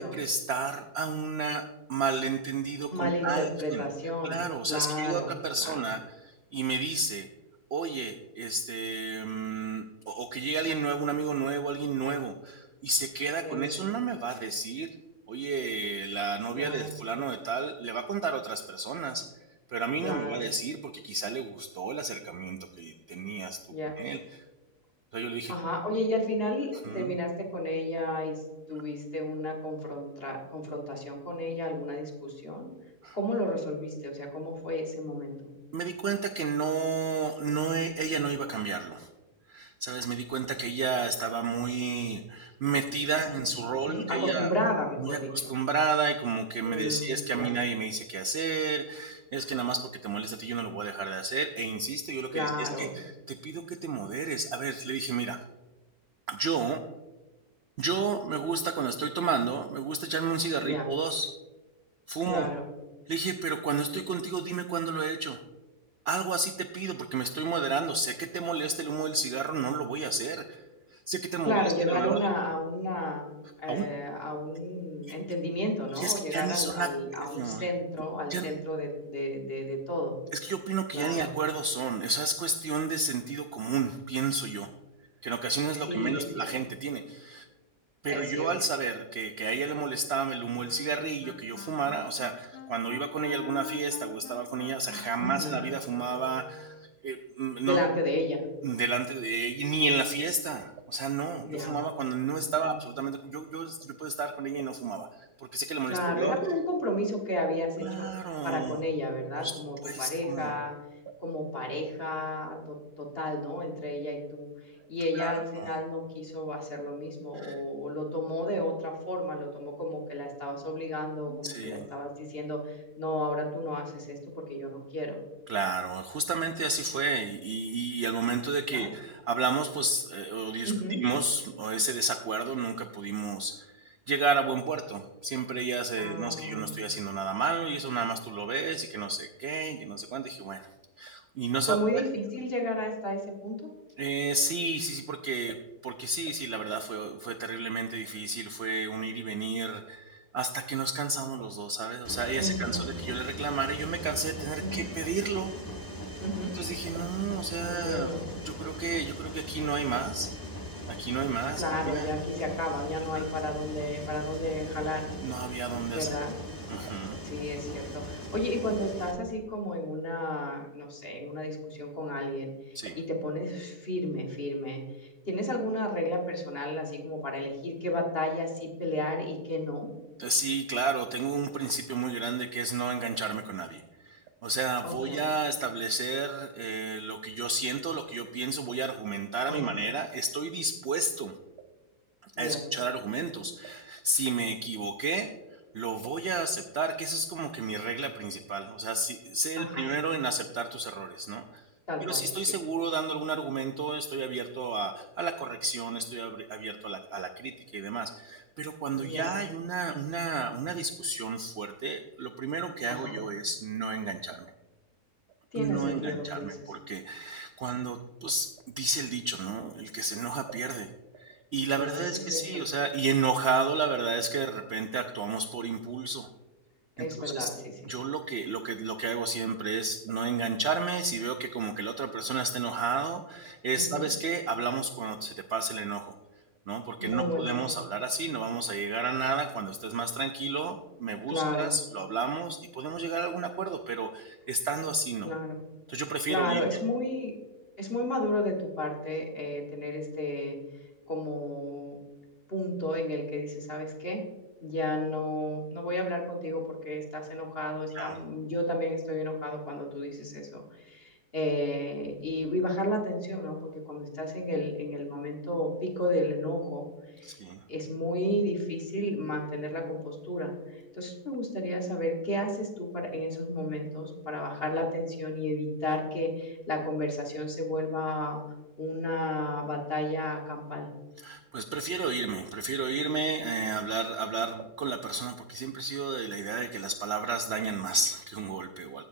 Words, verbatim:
prestar a una malentendido con alguien. Malinterpretación, Claro, o sea, si llega otra claro, persona claro. y me dice: "Oye, este, mm", o o que llegue alguien nuevo, un amigo nuevo, alguien nuevo, y se queda con Sí. eso, no me va a decir: "Oye, la novia de Claro. fulano de tal", le va a contar a otras personas, pero a mí no me va a Claro. decir, porque quizá le gustó el acercamiento que tenías tú con Ya. él. Entonces, yo le dije Ajá. Oye, y al final, Ujú. ¿terminaste con ella y s tuviste una confrontra confrontación con ella, alguna discusión? ¿Cómo lo resolviste? O sea, ¿cómo fue ese momento? Me di cuenta que no no e ella no iba a cambiarlo, ¿sabes? Me di cuenta que ella estaba muy metida en su rol, que ella Acostumbrada, muy mejor dicho. acostumbrada y como que me decía: "Es Mm, que a mí ya. nadie me dice qué hacer, es que nada más porque te molesta a ti, yo no lo voy a dejar de hacer", e insisto, yo lo que decía es que: Claro. "Te pido que te moderes". A ver, le dije: "Mira, yo yo me gusta cuando estoy tomando, me gusta echarme un cigarrito Ya. o dos, fumo". Claro. Le dije: "Pero cuando estoy contigo, dime cuándo lo he hecho. Algo así te pido, porque me estoy moderando. Sé que te molesta el humo del cigarro, no lo voy a hacer. Sé que te Claro, molesta el llegar a olor de" una a una, eh, ¿Aún? a un entendimiento, Y es ¿no? que ya Llegar ni al son al a un acuerdos, centro al ya centro de de de de todo. Es que yo opino que ya ni Claro. acuerdos son, o sea, es cuestión de sentido común, pienso yo, que en ocasiones es lo que Sí, menos la entiendo. gente tiene. Pero Es yo al cierto. saber que que a ella le molestaba el humo del cigarrillo, que yo fumara, o sea, cuando iba con ella a alguna fiesta o estaba con ella, o sea, jamás en la Ujú. vida fumaba, eh, mm, no Delante de ella. delante de ella, ni en la fiesta, o sea, no, yo Ya. fumaba cuando no estaba Ya. absolutamente yo yo yo puedo estar con ella y no fumaba, porque sé que le molesta el Claro, era olor. como un compromiso que habías hecho para Claro, con ella, por ¿verdad? Como tu supuesto. pareja, como pareja to total, ¿no? Entre ella y tú. Y ella al Claro. final no quiso hacer lo mismo, o o lo tomó de otra forma, lo tomó como que la estabas obligando, o como que la Sí. estabas diciendo: "No, ahora tú no haces esto porque yo no quiero". Claro, justamente así fue, y y al momento de que Claro. hablamos, pues, eh, o Ujú. discutimos, o ese desacuerdo, nunca pudimos llegar a buen puerto. Siempre ella se: "No, es que yo no estoy Ah. haciendo nada malo, y eso nada más tú lo ves, y que no sé qué, y que no sé cuánto", dije: "Bueno", y no ¿Fue muy difícil llegar hasta ese punto? Eh, sí, sí, sí, porque porque sí, sí, la verdad fue fue terriblemente difícil, fue un ir y venir, hasta que nos cansamos los dos, ¿sabes? O sea, ella se cansó de que yo le reclamara, y yo me cansé de tener que pedirlo. Entonces Ujú. dije: "No, o sea, Entiendo. yo creo que yo creo que aquí no hay más, aquí no hay más". Claro, ya aquí se acaba, ya no hay para dónde para dónde jalar, No había dónde ¿verdad? hacerlo. Ujú. Sí, es cierto. Oye, y cuando estás así como en una, no sé, en una discusión con alguien Sí. y te pones firme, firme, ¿tienes alguna regla personal así como para elegir qué batalla sí pelear y qué no? Eh, sí, claro, tengo un principio muy grande que es no engancharme con nadie. O sea, voy Okey. a establecer, eh, lo que yo siento, lo que yo pienso, voy a argumentar a mi Ajá. manera, estoy dispuesto a Ya. escuchar argumentos. Si me equivoqué, lo voy a aceptar, que esa es como que mi regla principal. O sea, sí, sé el Ajá. primero en aceptar tus errores, ¿no? Tal Pero si cual, estoy sí. seguro dando algún argumento, estoy abierto a a la corrección, estoy abre abierto a la a la crítica y demás. Pero cuando ya Ya. hay una una una discusión fuerte, lo primero que hago yo Ajá. es no engancharme. Tiene No sentido lo que engancharme, dices. porque cuando, pues, dice el dicho, ¿no? El que se enoja pierde. Y la verdad es Es que sí, o cierto. sea, y enojado, la verdad es que de repente actuamos por impulso. Es verdad, Entonces, sí, sí. yo lo que lo que lo que hago siempre es no engancharme, si veo que como que la otra persona está enojado, es: "¿Sabes Ujú. qué? Hablamos cuando se te pase el enojo", ¿no? Porque no Muy buen podemos consejo. hablar así, no vamos a llegar a nada, cuando estés más tranquilo, me buscas, Claro. lo hablamos y podemos llegar a algún acuerdo, pero estando así, no. Claro. Entonces, yo prefiero Claro, es ir muy es muy maduro de tu parte, eh, tener este como punto en el que dices: "¿Sabes qué? Ya no no voy a hablar contigo porque estás enojado, Claro. estam yo también estoy enojado", cuando tú dices eso. Eh, y y bajar la tensión, ¿no? Porque cuando estás en el en el momento pico del enojo, Sí. es muy difícil mantener la compostura. Entonces, me gustaría saber, ¿qué haces tú para en esos momentos para bajar la tensión y evitar que la conversación se vuelva una batalla campal? Pues prefiero irme, prefiero irme, eh, hablar hablar con la persona, porque siempre he sido de la idea de que las palabras dañan más que un golpe o algo.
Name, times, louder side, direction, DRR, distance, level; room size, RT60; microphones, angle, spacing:
voice 1, 0.0-1.6 1.9-3.8 4.2-7.3 7.7-14.9 15.3-19.2 19.7-23.6 24.0-24.4 25.1-25.5 26.8-27.2 33.0-33.2 35.7-39.1 39.5-44.5 45.0-55.4 56.3-56.8 57.8-61.3 62.1-62.5 63.1-65.4 66.1-70.6 70.9-72.3 73.6-73.9 75.9-77.7 78.3-78.5 80.3-84.7 85.2-87.5 88.0-97.8 98.6-106.4 107.8-108.8 109.4-110.5 115.1-115.7 117.3-117.6 121.3-121.9 125.5-140.7 141.0-142.1 144.0-145.6 145.8-155.5 156.5-158.1 158.4-160.3 161.0-162.1 163.1-163.2 165.2-166.1 166.7-167.2 172.7-173.0 180.2-191.4 192.2-195.3 195.7-201.6 202.0-214.4 215.6-218.5 218.8-226.3 227.0-227.5 227.8-236.1 236.7-245.3 245.9-246.8 257.9-258.2 267.2-267.6 281.2-289.0, right 4 dB, 75° right, 8 dB, 0.5 m, -31 dB
voice 2, 2.9-4.4 4.7-5.3 5.6-5.8 13.4-13.7 16.5-17.0 20.0-20.4 23.7-23.9 25.5-28.4 28.7-32.7 33.1-35.3 43.2-43.3 43.9-45.3 46.6-47.5 52.3-52.9 60.6-60.9 62.3-62.6 71.4-80.2 80.9-81.3 85.9-86.5 88.1-88.5 95.2-95.6 97.6-98.4 101.4-101.8 102.5-102.8 105.9-110.7 111.2-114.5 114.9-125.2 128.7-128.9 130.6-131.0 136.0-136.8 141.7-143.7 152.4-152.9 154.6-154.8 156.2-156.5 157.7-158.3 161.6-165.0 165.9-166.3 167.2-179.9 184.8-185.3 189.5-189.7 192.4-192.6 199.6-199.8 201.9-202.2 202.5-202.6 208.9-209.3 212.9-213.2 215.5-216.7 221.7-222.0 222.3-222.4 227.0-227.5 233.7-234.1 237.0-237.6 241.3-241.7 245.2-245.6 246.3-247.4 247.8-250.6 251.1-252.0 252.5-254.2 254.6-266.8 267.2-267.4 267.7-278.4 278.8-280.9, left 1 dB, 40° left, 0 dB, 1.8 m, -32 dB
Wind instrument woodwind instrument, 90.5-96.9, left 9 dB, 85° left, 1.2 m, -44 dB
Mechanisms, 152.0-169.1, equal, 15° left, 1.3 m, -40 dB
15.5 x 7.3 x 2.7 m, 1.2 s
omnidirectional pair, 1.7 m